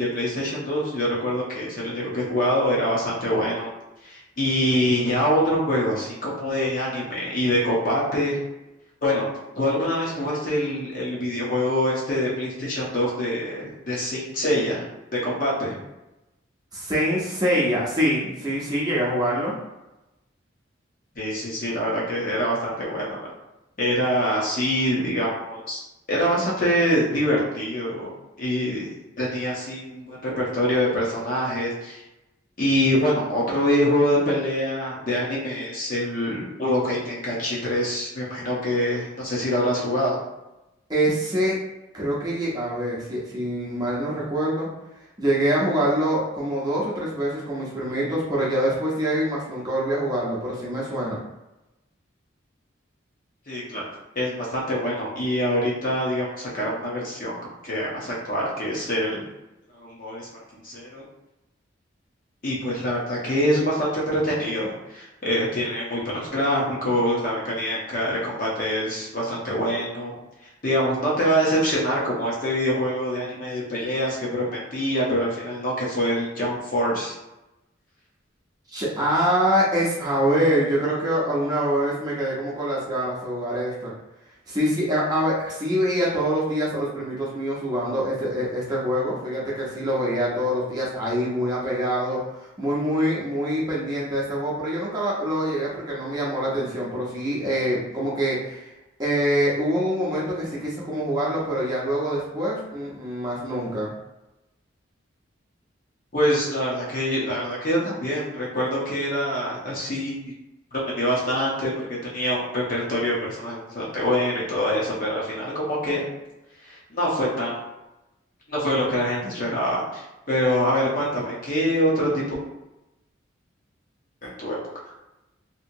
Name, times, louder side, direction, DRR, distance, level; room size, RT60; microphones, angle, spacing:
voice 1, 0.0-3.7 4.0-8.4 9.0-9.2 9.6-14.8 15.2-15.8 21.2-23.2 23.8-25.8 26.1-28.1 28.4-28.9 29.2-32.0 32.6-40.2 53.5-53.8 54.2-57.4 57.6-59.2 59.7-61.0 62.4-70.1 70.6-77.1 106.1-110.3 110.7-116.0 116.6-117.6 118.5-122.2 124.2-124.6, equal, 45° left, -5 dB, 0.8 m, -25 dB
voice 2, 16.7-19.5 40.9-41.6 41.9-44.7 45.2-51.2 78.7-83.9 84.5-98.7 99.0-103.9, equal, 20° right, -6 dB, 0.7 m, -25 dB
2.8 x 2.7 x 2.7 m, 0.96 s
head